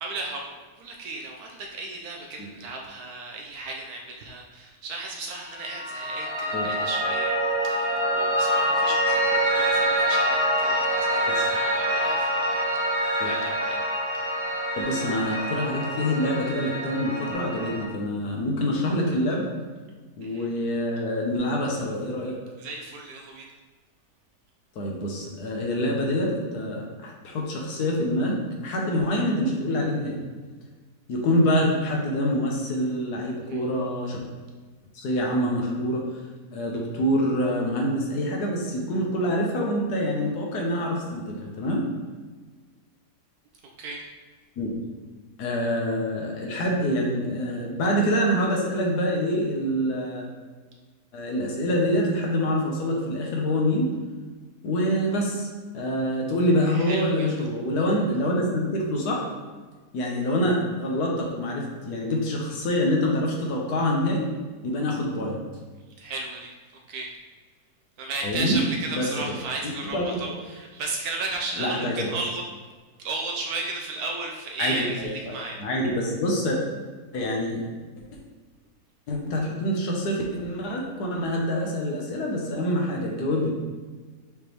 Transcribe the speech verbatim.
عامل ايه يا حمو؟ بقول لك ايه، لو عندك اي لعبه كده إمم. نلعبها، اي حاجه نعملها، عشان انا حاسس بصراحه ان انا قاعد زهقان كده بقالي شويه، وبصراحه مفيش مذاكره دلوقتي، مفيش حد بس زهقان نقعد نعملها، فقاعد طيب زهقان. طب بُص أنا هاقترح عليك في لعبة كده لعبتها من فترة عجبتني، فأنا ممكن أشرح لك اللعبة اهم. ونلعبها سوا، إيه رأيك؟ زي الفل، يلا بينا. طيب بُص، آآ هي اللعبة ديّة أنت هتحط شخصية في دماغك، حد معيّن أنت مش هتقول لي عليه نهائي، يكون بقى الحد ده ممثل، لعيب اهم. كورة، شخصية عامة مشهورة، آآ دكتور، آه، مهندس، أي حاجة بس يكون الكل عارفها وأنت يعني متوقع إن أنا هاعرف أستنتجها، تمام؟ اوكي. إمم. آآ الحد يعني آآ بعد كده أنا هاقعد أسألك بقى إيه ال آآ الأسئلة ديّة لحد ما أعرف أوصل لك في الآخر هو مين، وبس. آآ تقول لي بقى هو حلو والّا مش جدا. هو، ولو أن لو أنا استنتجته صح، يعني لو أنا غلّطتك وما عرفت يعني جِبت شخصية إن أنت ما تعرفش تتوقعها نهائي، يبقى ناخد point. حلوه دي، اوكي. انا ما لعبتهاش فاهمني؟ قبل كده بس بصراحه، كده. فعايز اجربها. طب بس خلي بالك، عشان لأ انا ممكن هتعجبك. اغلط اغلط شويه كده في الاول، فايه عادي يعني خليك معايا. عادي بس بُص يعني أنت هتحط أنت الشخصية في دماغك وأنا هابدأ أسأل الأسئلة، بس أهم حاجة تجاوبني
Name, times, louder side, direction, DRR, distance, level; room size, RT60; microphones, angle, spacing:
voice 1, 0.0-7.3 7.6-12.6 13.2-13.8 20.2-20.5 22.6-23.5 43.8-44.0 56.7-57.1 66.0-66.5 66.9-67.1 68.0-72.4 73.0-75.6, right 3 dB, 70° right, 1 dB, 0.9 m, -34 dB
Piano, 5.5-17.8, equal, 45° right, 0.5 m, -25 dB
voice 2, 14.8-19.5 20.2-22.4 24.8-30.3 31.1-34.2 34.9-36.0 36.5-41.8 44.6-44.7 45.4-50.2 51.1-53.9 54.6-55.5 55.7-59.2 59.9-64.3 64.6-65.4 68.2-68.6 68.9-69.3 69.6-70.2 71.6-72.1 74.6-75.3 75.6-76.6 77.1-77.6 79.1-83.5, equal, 70° left, -1 dB, 1.3 m, -26 dB
5.1 x 3.3 x 3.0 m, 1.4 s
omnidirectional pair, 1.8 m